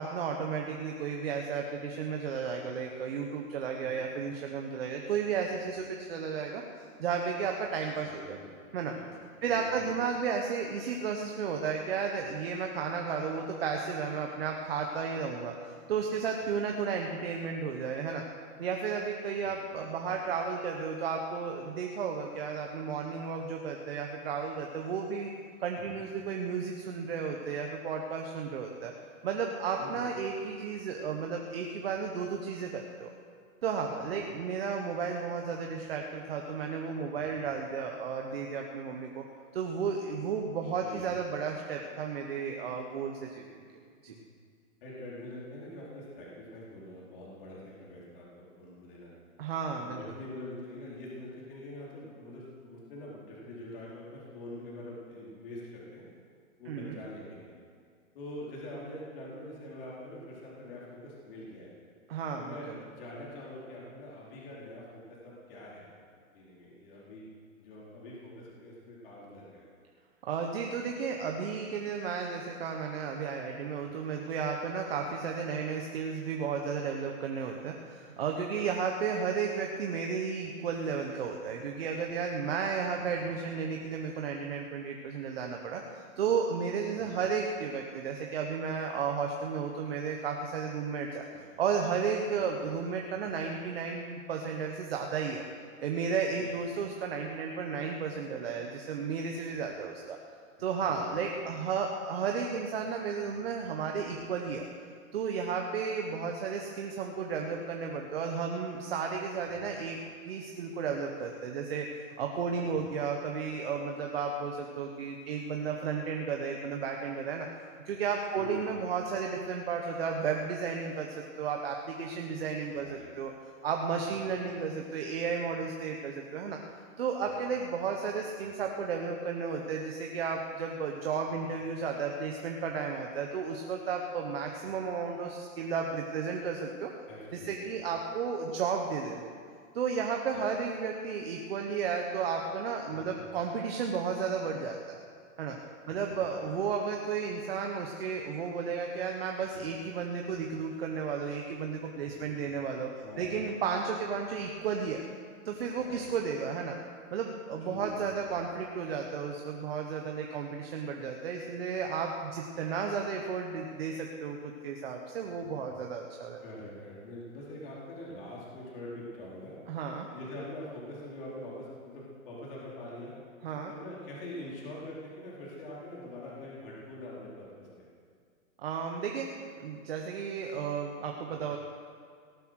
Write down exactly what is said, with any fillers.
अपना ऑटोमेटिकली कोई भी ऐसा एप्लीकेशन में चला जाएगा, लाइक यूट्यूब चला गया या फिर इंस्टाग्राम चला गया, कोई भी ऐसी चीज़ों पे चला जाएगा जहाँ पे कि आपका टाइम पास हो जाएगा, है ना? फिर आपका दिमाग भी ऐसे इसी प्रोसेस में होता है कि यार ये मैं खाना खा रहा हूँ, वो तो पैसिव है, मैं अपने आप खाता ही रहूँगा, तो उसके साथ क्यों ना थोड़ा एंटरटेनमेंट हो जाए, है ना? या फिर अभी कहीं आप बाहर ट्रैवल कर रहे हो तो आपको देखा होगा कि यार आपने मॉर्निंग वॉक जो करते हैं या फिर ट्रैवल करते हैं वो भी कंटिन्यूअसली कोई म्यूजिक सुन रहे होते हैं या फिर पॉडकास्ट सुन रहे होते हैं, मतलब आप ना एक ही चीज़ अ, मतलब एक ही बार में दो दो चीज़ें करते हो। तो हाँ, लाइक मेरा मोबाइल बहुत ज़्यादा डिस्ट्रैक्टेड था तो मैंने वो मोबाइल डाल दिया और दे दिया अपनी मम्मी को, तो वो वो बहुत ही ज़्यादा बड़ा स्टेप था मेरे गोल्स अचीव के। जी। Right, right. मुझे लगता है ना कि आपने सैक्रिफाइस बोला, बहुत बड़ा सैक्रिफाइस था आपका फ़ोन को देना। हाँ, और बिल्कुल। कहीं मतलब मुझे ना ये सुन के कहीं न कहीं आपने मतलब उससे ना डेफ़िनेटली जो टाइम आपका फ़ोन के ऊपर आप इ वेस्ट करते हैं, वो हुँ, बचा हुँ। लेंगे। तो जैसे आपने प्लान करो, जैसे अब आपको ना फिर से आपका नया फ़ोकस मिल गया है। तो हाँ, मैं बिल्कुल। जानना चाहूँगा कि आपका ना अभी का नया फ़ोकस अब क्या है? कहीं न कहीं या अभी जो आप अभी फ़ोकस करके उस पे काम कर रहे हैं? अ, जी, तो देखिए अभी के लिए मैं जैसे कहा मैंने अभी आईआईटी में हूँ तो मेरे को यहाँ पे ना काफ़ी सारे नए-नए स्किल्स भी बहुत ज़्यादा डेवलप करने होते हैं। अ, क्योंकि यहाँ पे हर एक व्यक्ति मेरे ही इक्वल लेवल का होता है, क्योंकि अगर यार मैं यहाँ पे एडमिशन लेने के लिए मेरे को ninety nine point eight percent लाना पड़ा, तो मेरे जैसे हर एक के व्यक्ति जैसे कि अभी मैं अ, हॉस्टल में हूँ तो मेरे काफ़ी सारे रूममेट्स हैं और हर एक रूममेट का ना नाइंटी नाइन परसेंटाइल से ज़्यादा ही है। ए, मेरा एक दोस्त है उसका ninety nine point nine percentile आया है, जिससे मेरे से भी ज़्यादा है उसका। तो हाँ, लाइक ह हर एक इंसान ना मेरे रूम में हमारे इक्वल ही है। तो यहाँ पे बहुत सारे स्किल्स हमको डेवलप करने पड़ते हैं और हम सारे के सारे ना एक ही स्किल को डेवलप करते हैं। जैसे अ, कोडिंग हो गया, कभी अ, मतलब आप बोल सकते हो कि एक बंदा फ्रंट एंड कर रहा है, एक बंदा बैक एंड कर रहा है ना? क्योंकि आप कोडिंग में बहुत सारे डिफरेंट पार्ट्स होते हैं। आप वेब डिज़ाइनिंग कर सकते हो, आप एप्लीकेशन डिज़ाइनिंग कर सकते हो, आप मशीन लर्निंग कर सकते हो, एआई मॉडल्स क्रिएट कर सकते हो, है ना? तो आपके लिए बहुत सारे स्किल्स आपको डेवलप करने होते हैं, जैसे कि आप जब जॉब इंटरव्यूज़ आता है, प्लेसमेंट का टाइम आता है, तो उस वक़्त आप मैक्सिमम अमाउंट ऑफ स्किल आप रिप्रेज़ेंट कर सकते हो, जिससे एब्सोल्युटली। कि आपको जॉब दे दें वो। तो यहाँ पे हर एक व्यक्ति इक्वली है, तो आपको ना हुँ, मतलब हुँ। कॉम्पिटिशन बहुत ज़्यादा बढ़ जाता है, है ना? मतलब अ, वो अगर कोई इंसान उसके वो बोलेगा कि यार मैं बस एक ही बंदे को रिक्रूट करने वाला हूँ, एक ही बंदे को प्लेसमेंट देने वाला हूँ, हाँ, लेकिन पाँचों के पाँचों इक्वल ही है, तो फिर वो किसको देगा, है ना? मतलब ट्रू। बहुत ज़्यादा कॉन्फ्लिक्ट हो जाता है उस वक़्त, बहुत ज़्यादा लाइक कॉम्पिटिशन बढ़ जाता है, इसलिए आप जितना ज़्यादा एफर्ट दे दे सकते हो खुद के हिसाब से, वो बहुत ज़्यादा अच्छा रहता है। Correct, correct. मैं बस एक आपसे ना लास्ट में छोटा टिप चाहूँगा। हाँ, जैसे आपने फ़ोकस जो आपने वापस मतलब पर्पस आपने पा लिया, तो आप हाँ। ना कैसे इंश्योर करते हैं कि ना फिर से आप ना दोबारा कभी भटको ना अपने पर्पस से? अम, देखिए जैसे कि अ, आपको पता हो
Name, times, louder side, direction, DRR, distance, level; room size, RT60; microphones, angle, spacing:
voice 1, 0.0-8.4 8.7-8.9 9.4-18.2 18.6-25.3 25.6-28.9 29.2-33.1 33.6-39.2 39.5-43.6 44.0-44.1 49.4-50.0 56.7-57.0 62.1-62.8 70.3-85.8 86.2-91.2 91.6-95.4 95.8-100.2 100.6-104.7 105.1-110.0 110.2-117.5 117.8-123.3 123.6-126.6 127.0-136.9 137.3-139.3 139.7-145.0 145.4-145.6 145.9-155.0 155.4-156.7 157.1-166.4 169.7-170.1 173.4-173.7 178.6-179.3 179.6-181.6, right 6 dB, 45° right, 2 dB, 1.4 m, -33 dB
voice 2, 3.8-4.1 8.0-8.6 8.9-10.0 16.4-16.5 19.4-20.3 25.8-26.0 29.8-30.1 34.0-34.2 37.1-37.4 40.8-41.1 44.1-44.2 44.8-49.1 49.8-56.0 56.6-57.6 58.1-61.7 62.3-65.9 66.3-67.3 67.6-69.7 78.5-78.8 83.0-83.6 86.8-87.2 91.3-91.6 96.3-96.6 99.5-99.8 100.6-101.5 109.5-109.7 112.5-112.9 118.4-118.7 122.7-123.1 124.1-124.3 127.2-127.4 131.3-131.5 137.1-138.0 140.3-140.4 142.9-143.2 145.9-146.6 149.5-149.7 152.0-152.4 153.0-153.6 155.8-156.2 157.7-158.4 165.4-165.6 166.4-169.6 170.1-173.1 173.7-177.9 181.3-181.5, left 1 dB, 40° left, -5 dB, 4.4 m, -45 dB
18.0 x 12.0 x 6.5 m, 2.1 s
hypercardioid pair, 170°, 41 cm